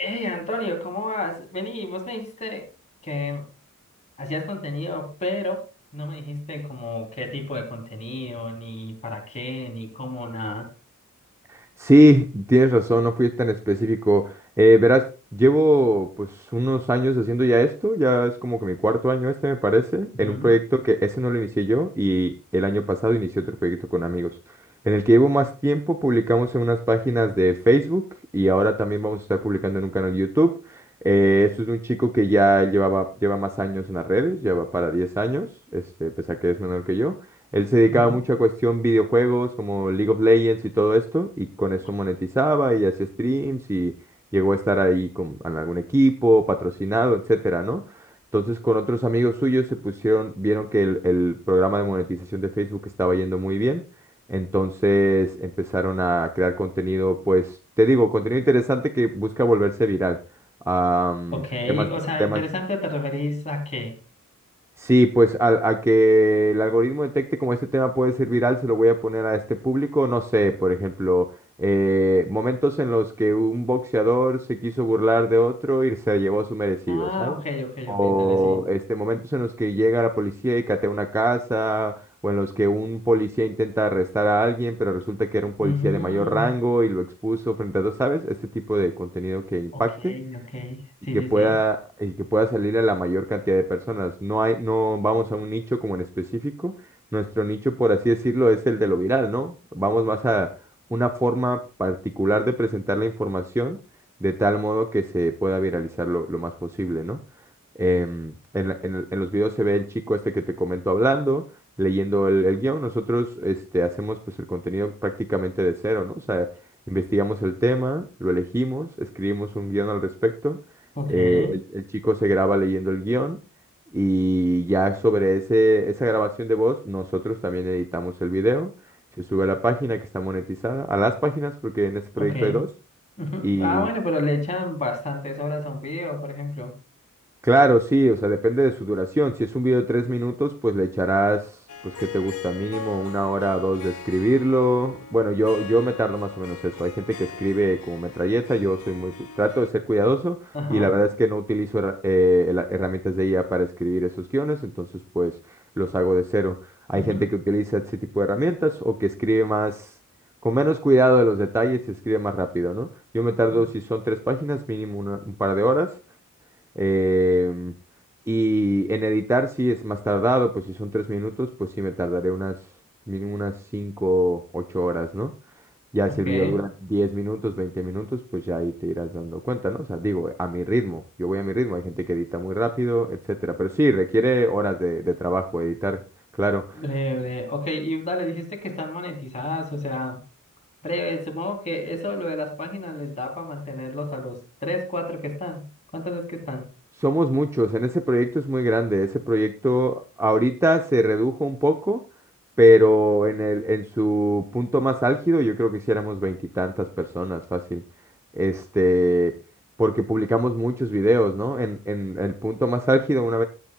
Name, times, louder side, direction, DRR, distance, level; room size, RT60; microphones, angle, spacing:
voice 1, 0.0-2.7 3.0-3.4 4.2-5.6 5.9-10.7 20.2-20.5 37.9-38.2 61.3-64.0 76.9-78.6 85.6-86.5 89.7-91.5 121.0-121.6 132.2-132.7 133.2-136.7 150.5-151.0 156.9-157.3 176.1-176.6 186.8-190.2 190.8-196.7, left 1 dB, 30° left, 5 dB, 3.3 m, -29 dB
voice 2, 11.5-24.6 24.8-28.1 28.3-37.1 37.5-43.9 44.3-48.0 48.3-53.8 54.3-60.2 60.7-61.9 62.2-62.4 64.8-71.3 71.6-77.3 77.9-81.9 82.2-90.2 91.1-96.7 97.1-100.5 100.9-103.8 104.2-107.2 107.8-111.4 111.8-116.5 116.9-120.6 121.1-123.4 123.9-128.7 129.2-132.7 133.4-133.9 137.4-141.6 141.8-154.9 155.1-155.3 155.8-159.9 160.4-162.9 163.1-165.9 166.8-167.7 168.3-172.6 173.1-175.3 175.9-186.0 186.4-186.8 197.0-202.0 202.6-207.8 208.4-209.3 209.8-213.4, right 1 dB, 10° right, 6 dB, 0.8 m, -22 dB
Harp, 141.7-149.7, left 6 dB, 90° left, 1.2 m, -38 dB
16.5 x 10.5 x 2.3 m, 0.31 s
head